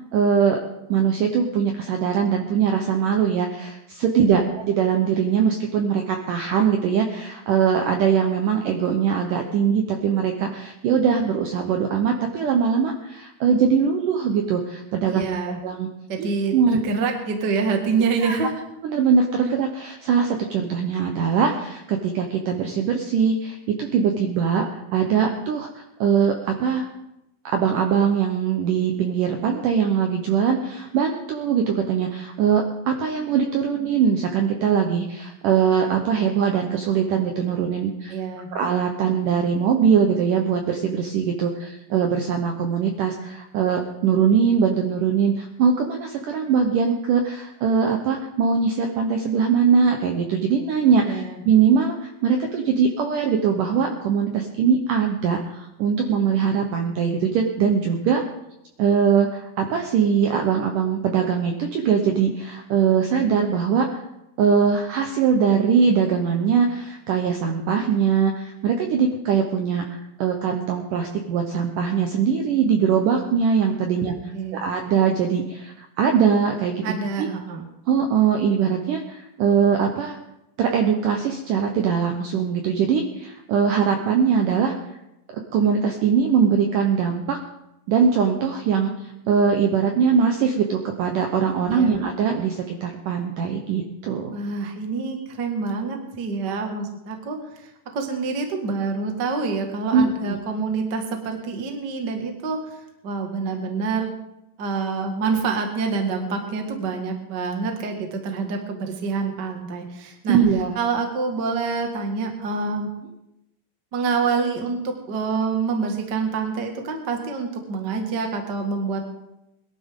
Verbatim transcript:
eee, manusia itu punya kesadaran dan punya rasa malu ya. Setidaknya di dalam dirinya meskipun mereka tahan gitu ya, eee, ada yang memang egonya agak tinggi tapi mereka ya udah berusaha bodo amat tapi lama-lama, eee, jadi luluh gitu. Iya, Pedagang-pedagang jadi mhm, tergerak gitu ya hatinya iya, ya. bener-bener tergerak. Salah satu contohnya adalah ketika kita bersih-bersih, itu tiba-tiba ada tuh, eee, apa, abang-abang yang di pinggir pantai yang lagi jualan, bantu gitu katanya, eee, "Apa yang mau diturunin?" Misalkan kita lagi, eee, apa, heboh dan kesulitan gitu nurunin Iya. peralatan dari mobil gitu ya buat bersih-bersih gitu, eee, bersama komunitas, eee, nurunin, bantu nurunin, "Mau ke mana sekarang bagian ke eee, apa, mau nyisir pantai sebelah mana?" Kayak gitu. Jadi nanya, Iya. minimal mereka tuh jadi aware gitu bahwa komunitas ini ada untuk memelihara pantai gitu jad dan juga, eee, apa, si abang-abang pedagangnya itu juga jadi, eee, sadar bahwa, eee, hasil dari dagangannya kayak sampahnya, mereka jadi kayak punya, eee, kantong plastik buat sampahnya sendiri di gerobaknya yang tadinya nggak Oke. ada jadi ada, kayak gitu. Ada, Jadi heeh. heeh, ibaratnya, eee, apa, teredukasi secara tidak langsung gitu. Jadi, eee, harapannya adalah, eee, komunitas ini memberikan dampak dan contoh yang, eee, ibaratnya masif gitu kepada orang-orang yang Iya. ada di sekitar pantai gitu. Wah, ini keren banget sih ya. Maksud aku, aku sendiri tuh baru tahu ya kalau ada Mhm. komunitas seperti ini dan itu, wow, benar-benar, eee, manfaatnya dan dampaknya itu banyak banget kayak gitu terhadap kebersihan pantai. Nah, Iya. kalau aku boleh tanya, mmm, mengawali untuk, eee, membersihkan pantai itu kan pasti untuk mengajak atau membuat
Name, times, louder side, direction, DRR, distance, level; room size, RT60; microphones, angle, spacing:
voice 1, 0.1-0.6 0.9-15.3 15.6-15.9 16.2-16.3 16.5-16.8 18.2-18.4 18.8-25.7 26.0-26.9 27.5-38.2 38.5-58.2 58.8-64.0 64.4-69.8 70.2-74.1 74.5-77.3 77.9-80.2 80.6-84.7 85.5-87.4 87.9-88.9 89.3-94.4 99.9-100.4 110.3-110.8, right 6 dB, 75° right, 3 dB, 2.0 m, -21 dB
voice 2, 4.1-4.5 15.0-15.6 16.1-18.5 38.1-38.5 51.0-51.4 74.0-74.6 76.8-77.7 91.7-92.1 94.3-97.4 97.6-102.6 103.0-104.1 104.6-110.4 110.7-112.9 113.9-119.0, right 4 dB, 50° right, 3 dB, 1.2 m, -26 dB
21.5 x 12.0 x 3.7 m, 0.89 s
omnidirectional pair, 5.0 m